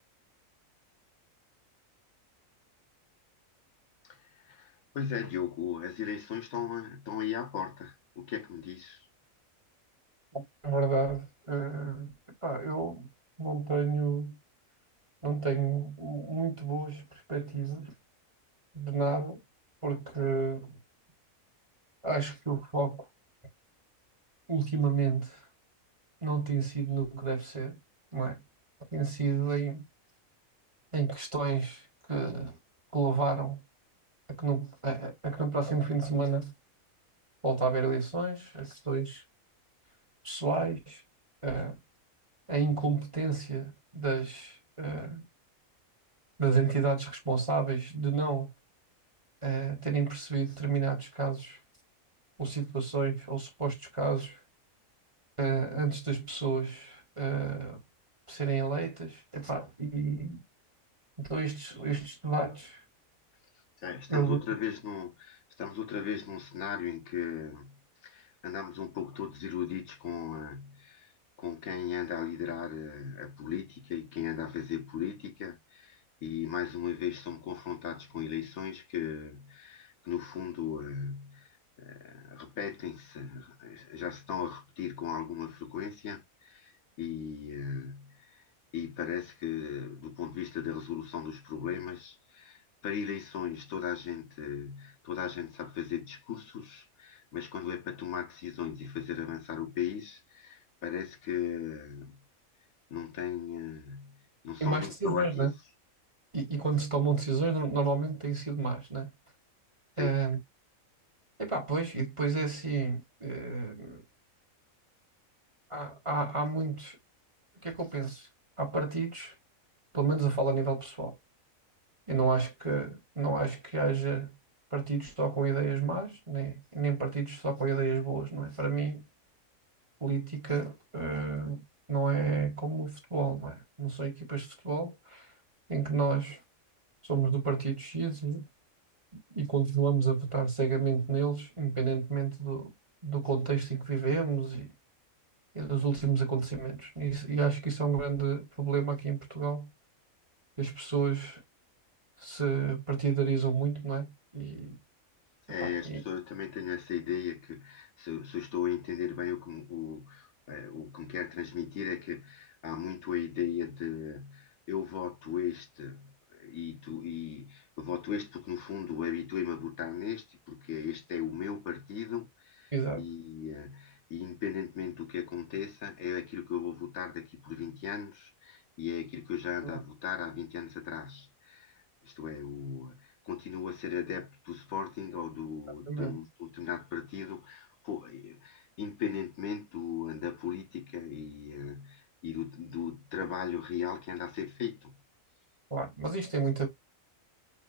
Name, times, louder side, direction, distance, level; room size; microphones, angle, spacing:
voice 1, 4.4-9.1 63.8-71.1 71.4-81.5 81.8-88.4 88.7-102.2 102.9-104.2 104.4-105.5 110.0-110.1 155.5-181.8 182.0-195.0, left 9 dB, 90° left, 1.5 m, -37 dB
voice 2, 10.3-12.1 12.4-13.1 13.4-14.4 15.2-17.9 18.7-19.4 19.8-20.8 22.0-23.0 24.5-25.4 26.2-27.8 28.1-28.4 28.9-29.8 30.9-32.6 32.9-33.6 34.3-36.5 37.4-39.2 40.2-41.0 41.4-41.7 42.5-45.2 46.4-48.5 49.4-51.6 52.4-54.4 55.4-57.8 58.3-60.4 61.2-62.8 64.1-64.4 104.6-105.5 106.3-109.1 110.0-110.4 111.4-114.0 115.7-117.0 117.6-118.3 118.6-119.3 119.9-121.1 122.1-124.3 124.7-129.0 130.0-135.3 135.7-136.4 137.0-138.4 139.3-142.7 143.0-144.7 145.5-149.7 150.6-151.4 152.2-154.8 155.6-156.0 172.7-173.0 179.6-179.8 185.9-186.2 195.7-196.7, right 5 dB, 25° right, 1.4 m, -30 dB
7.0 x 2.4 x 2.6 m
omnidirectional pair, 1.4 m